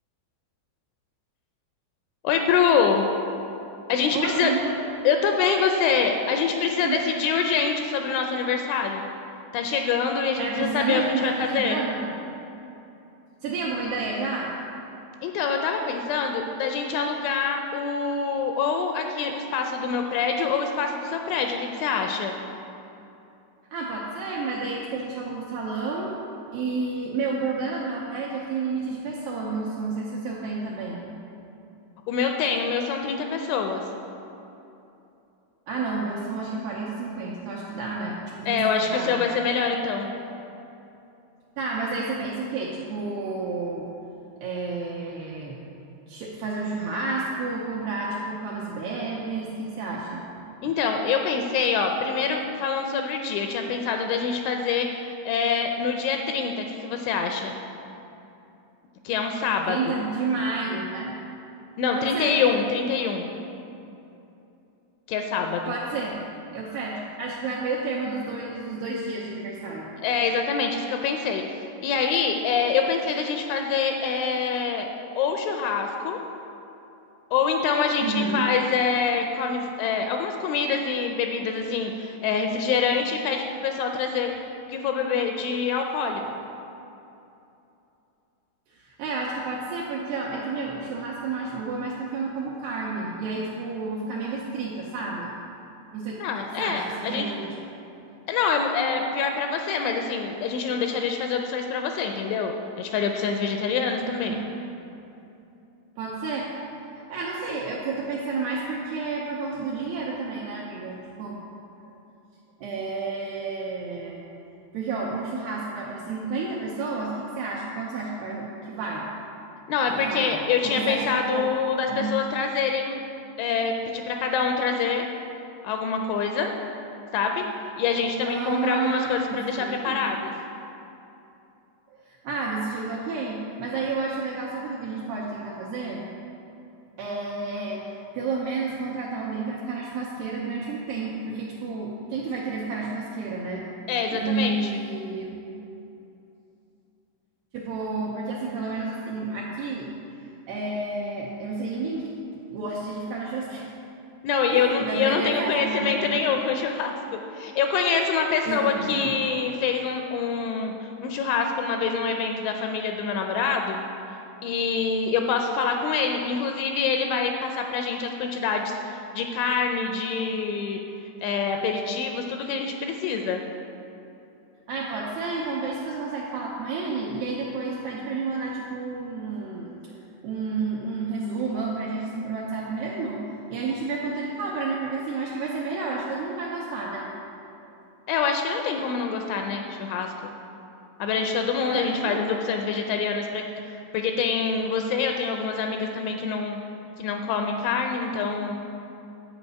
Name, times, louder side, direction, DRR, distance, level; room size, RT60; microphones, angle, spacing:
voice 1, 2.2-3.1 3.9-4.5 5.0-9.1 9.5-11.8 15.2-22.4 32.1-33.8 38.4-40.1 50.6-57.5 59.1-59.9 61.8-63.3 65.1-65.7 70.0-74.9 75.2-76.2 77.3-84.3 84.7-86.2 96.2-97.3 98.3-104.4 119.7-123.0 123.4-125.1 125.6-126.5 127.1-127.5 127.8-130.3 143.9-144.7 154.2-160.7 161.0-163.8 164.4-170.8 171.2-173.4 188.1-190.3 191.0-196.6 197.0-198.6, left 6 dB, 80° left, 4 dB, 2.8 m, -25 dB
voice 2, 4.1-4.8 6.8-7.1 10.4-12.1 13.4-14.6 23.7-26.2 26.5-31.0 35.7-39.2 41.6-43.9 44.4-45.6 46.1-50.3 59.6-61.1 61.9-62.4 65.7-66.2 66.5-69.9 78.0-78.5 88.7-95.3 95.9-96.2 96.6-97.5 104.0-104.5 106.0-111.4 112.6-114.2 114.7-119.1 119.9-121.5 121.9-122.1 128.2-130.0 132.0-136.0 137.0-143.7 144.1-145.3 147.5-149.9 150.5-152.2 152.5-153.7 154.5-156.4 158.5-159.2 174.7-183.2 183.5-187.1 191.7-192.3, right 3 dB, 80° right, -4 dB, 2.3 m, -30 dB
10.5 x 5.1 x 8.1 m, 2.8 s
omnidirectional pair, 5.7 m